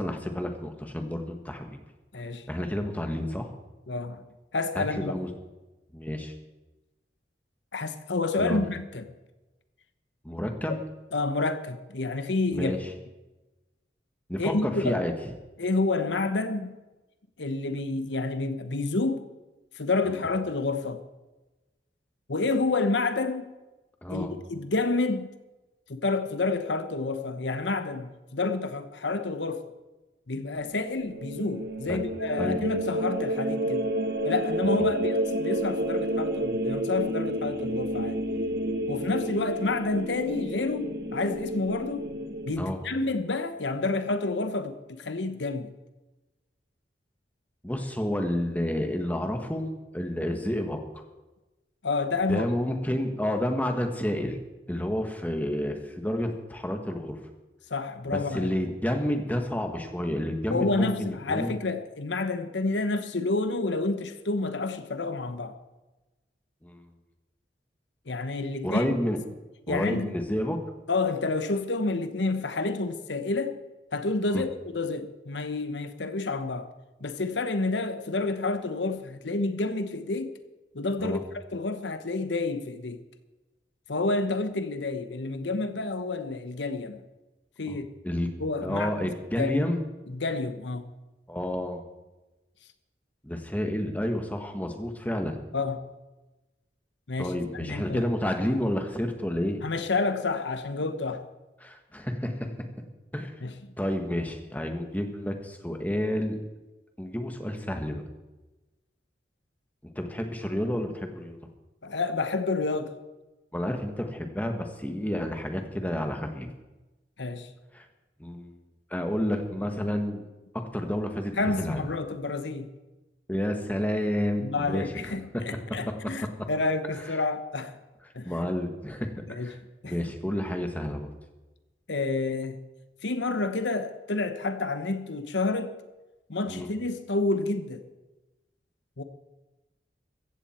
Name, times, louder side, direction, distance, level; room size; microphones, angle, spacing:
voice 1, 0.0-1.8 2.5-3.5 4.7-5.3 5.9-6.3 8.4-8.6 10.2-10.8 12.5-12.9 14.3-15.1 20.1-20.2 24.0-24.3 31.9-32.0 32.4-32.6 34.6-34.8 42.6-42.8 47.6-49.7 49.9-50.8 52.3-54.4 54.7-57.2 58.0-61.5 66.6-66.8 68.6-69.2 69.7-70.6 74.3-74.4 81.0-81.2 87.7-88.3 88.6-89.8 91.3-91.8 93.2-95.4 97.2-99.6 101.6-102.5 103.1-103.3 103.8-106.4 107.0-108.0 109.8-111.4 113.5-116.5 117.7-117.8 118.2-118.6 118.9-120.2 120.5-121.8 123.3-124.8 125.3-125.4 125.9-126.0 126.4-126.5 128.2-129.6 129.8-131.1 136.5-136.7, left 1 dB, 10° left, 1.5 m, -30 dB
voice 2, 2.1-2.4 3.9-4.3 4.5-5.1 7.7-9.1 10.7-10.8 11.1-12.8 14.4-15.0 15.6-16.8 17.4-19.3 19.7-21.0 22.3-23.5 24.1-25.3 25.9-29.6 30.3-33.8 34.2-38.2 38.9-42.0 42.5-45.7 51.8-52.5 57.7-58.5 60.5-65.5 68.1-68.9 69.7-70.2 70.9-73.6 73.9-76.7 77.0-80.3 80.7-81.2 81.5-83.0 83.9-87.0 87.6-87.9 88.4-89.1 89.4-89.5 90.1-90.8 95.5-95.8 97.1-98.0 99.6-101.3 103.4-103.7 111.8-112.9 117.2-117.5 121.4-122.7 124.4-127.7 128.1-128.3 129.3-129.5 129.8-130.0 131.9-132.6 133.0-135.7 136.3-137.8 139.0-139.1, left 3 dB, 80° left, 1.0 m, -29 dB
sound 1, 30.6-42.5, right 1 dB, 60° right, 1.1 m, -30 dB
15.5 x 15.0 x 4.4 m
head